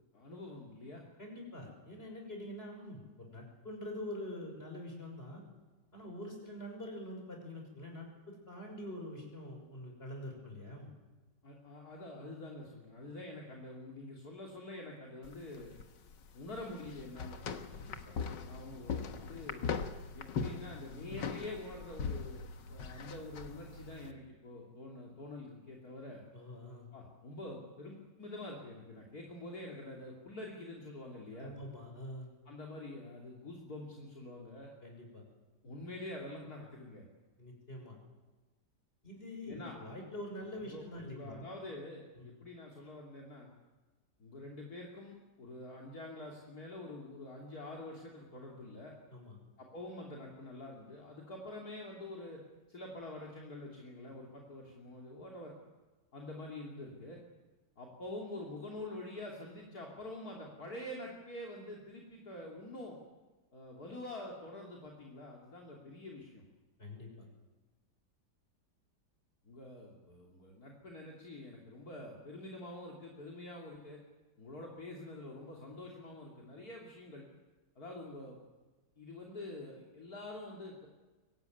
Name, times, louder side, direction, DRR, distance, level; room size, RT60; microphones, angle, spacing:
voice 1, 0.1-1.0 11.4-15.7 16.3-17.4 18.4-19.7 20.1-26.2 26.9-31.5 32.5-34.7 35.6-37.0 39.4-39.8 40.7-43.5 44.2-48.9 49.6-55.6 56.1-57.2 57.8-63.0 63.5-66.4 69.4-74.0 74.4-77.2 77.8-78.4 79.0-80.9, left 2 dB, 55° left, -2 dB, 3.4 m, -46 dB
voice 2, 1.2-5.4 5.9-10.9 17.8-18.1 26.3-26.9 31.3-32.3 34.8-35.2 37.4-38.0 39.0-41.4 42.2-42.3 49.1-49.4 66.8-67.3, left 1 dB, 35° left, 2 dB, 6.5 m, -45 dB
sound 1, 15.2-24.1, left 5 dB, 85° left, 2.0 m, -41 dB
23.5 x 19.0 x 9.3 m, 1.2 s
omnidirectional pair, 1.9 m